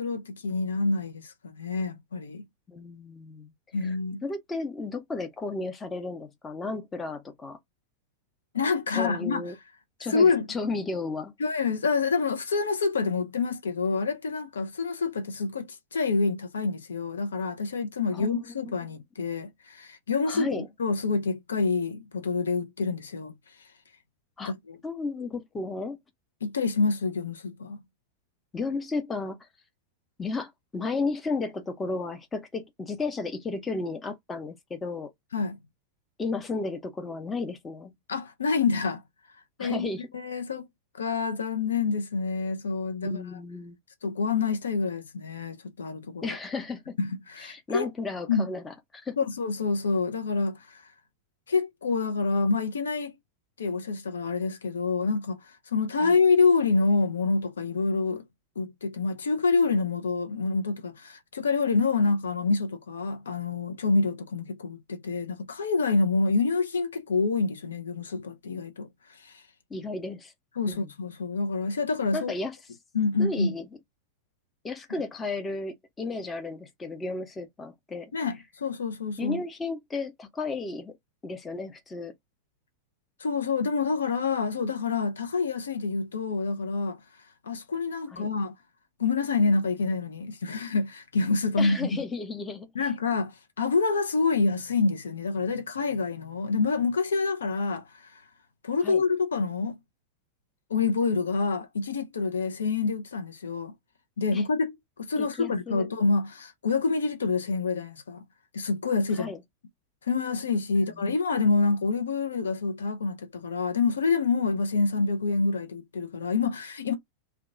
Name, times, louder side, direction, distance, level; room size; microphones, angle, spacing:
voice 1, 0.0-2.4 3.7-4.2 8.5-9.4 10.1-10.5 11.4-23.3 24.5-24.8 26.4-27.8 35.3-35.6 38.1-39.0 39.6-39.9 40.1-40.7 40.9-43.4 44.0-46.4 47.0-47.9 48.3-48.5 49.2-50.8 51.5-53.2 53.6-58.2 58.6-68.9 69.2-69.4 70.6-72.3 72.9-73.5 78.1-79.4 83.2-87.0 87.4-88.5 89.0-92.0 92.7-98.2 98.6-99.8 100.7-103.7 104.2-108.2 108.5-109.3 110.1-116.9, left 4 dB, 70° left, 0.6 m, -27 dB
voice 2, 2.7-3.5 3.8-4.0 4.2-7.6 8.9-9.6 10.0-11.3 18.1-18.7 20.3-20.7 24.4-24.5 24.8-26.0 28.5-29.5 30.2-35.1 36.2-37.9 39.6-40.1 43.1-43.8 46.2-47.0 47.4-49.2 56.0-56.1 69.7-70.3 70.7-70.9 72.1-72.6 73.2-73.7 74.6-78.1 79.2-80.9 81.2-82.1 88.1-88.3 91.6-92.7 98.8-99.0 104.3-104.4 105.2-105.9 109.2-109.4 110.7-111.1, left 3 dB, 15° left, 0.7 m, -33 dB
2.8 x 2.2 x 3.7 m
figure-of-eight pair, 90°, 0 cm